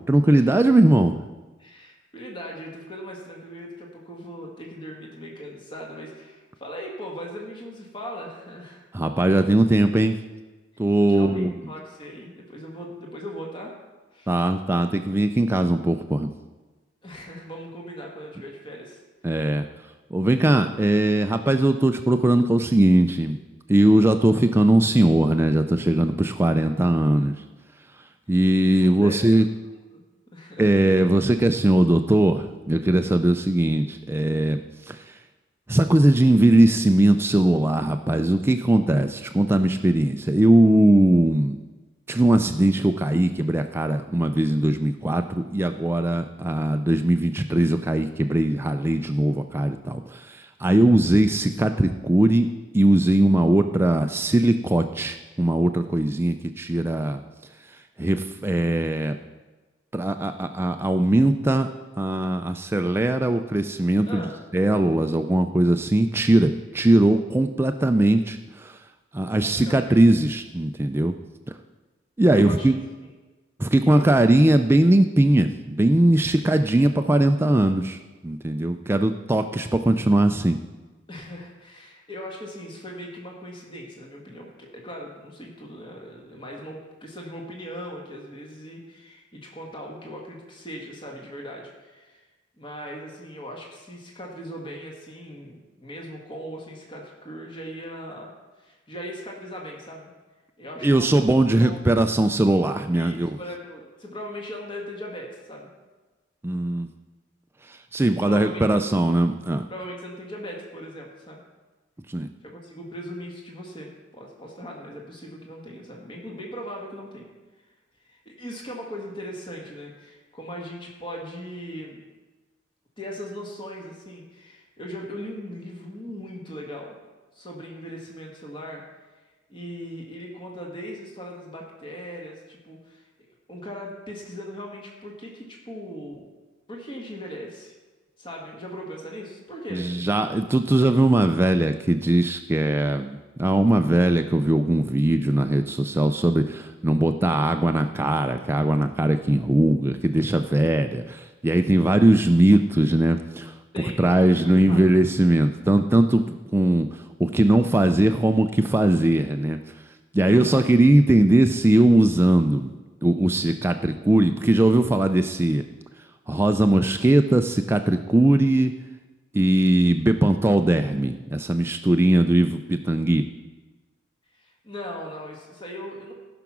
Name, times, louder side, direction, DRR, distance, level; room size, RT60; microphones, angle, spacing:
voice 1, 0.1-1.2 8.9-10.2 10.8-11.5 14.3-16.3 19.2-19.7 20.1-23.4 23.7-27.3 28.3-29.5 30.6-35.2 35.7-41.6 42.1-52.5 52.7-57.2 58.0-59.2 59.9-61.7 62.0-68.8 69.1-71.1 72.2-72.8 73.6-80.6 100.8-103.4 106.4-106.9 107.6-109.6 112.1-112.3 139.7-153.5 153.8-159.8 160.1-162.7 163.0-165.6 166.3-168.7 169.3-173.3, right 1 dB, 10° right, 7 dB, 0.3 m, -20 dB
voice 2, 1.6-8.9 11.1-13.8 14.1-14.4 17.0-19.3 28.8-29.2 29.9-30.0 30.3-30.8 64.1-64.4 69.4-70.0 72.3-72.7 73.0-73.1 73.8-74.1 77.5-77.7 78.8-79.0 81.1-92.2 92.6-98.3 98.6-100.1 100.6-101.3 101.6-101.8 102.9-105.7 108.2-109.0 109.7-111.4 112.4-117.3 118.0-122.0 123.0-126.9 127.3-129.1 129.5-133.1 133.5-136.3 136.7-137.8 138.2-140.3 153.7-154.9 160.2-160.6 174.3-176.1, equal, 25° left, 0 dB, 1.6 m, -39 dB
14.5 x 6.0 x 6.0 m, 1.2 s
head